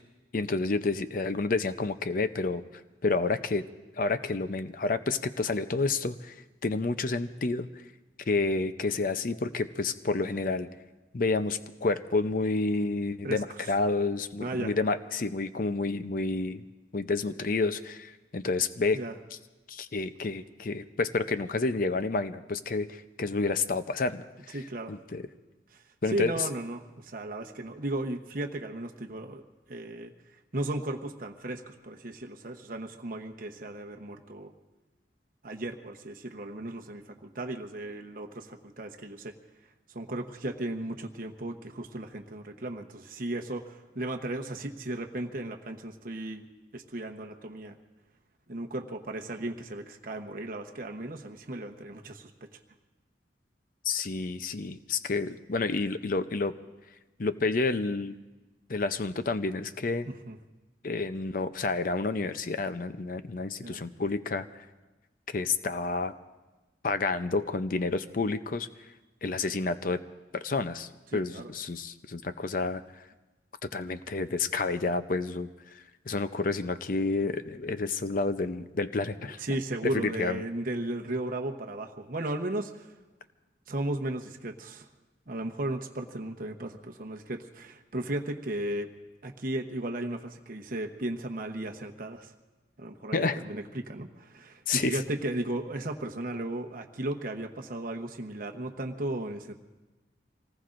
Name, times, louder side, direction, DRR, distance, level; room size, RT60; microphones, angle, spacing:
voice 1, 0.3-2.6 3.0-3.6 4.0-6.3 6.6-7.7 8.3-10.7 11.1-16.6 16.9-19.0 19.7-24.6 24.9-25.2 26.0-26.3 53.9-56.5 57.2-58.1 58.7-60.1 60.8-64.5 65.3-66.1 66.8-68.7 69.2-70.0 70.3-72.8 73.6-75.5 76.1-79.4 79.9-80.4 93.1-93.4 94.7-95.0, left 3 dB, 50° left, 11 dB, 0.6 m, -29 dB
voice 2, 13.2-13.6 14.4-14.7 18.9-19.1 24.5-24.9 25.7-29.4 29.7-30.1 30.5-34.5 35.4-39.3 39.9-46.4 46.7-47.8 48.5-52.3 60.1-60.4 63.6-63.8 71.1-71.5 79.2-82.9 83.7-84.9 85.3-88.9 89.2-92.3 92.8-99.5, right 1 dB, 50° right, 3 dB, 1.0 m, -35 dB
26.5 x 19.0 x 2.6 m, 1.2 s
head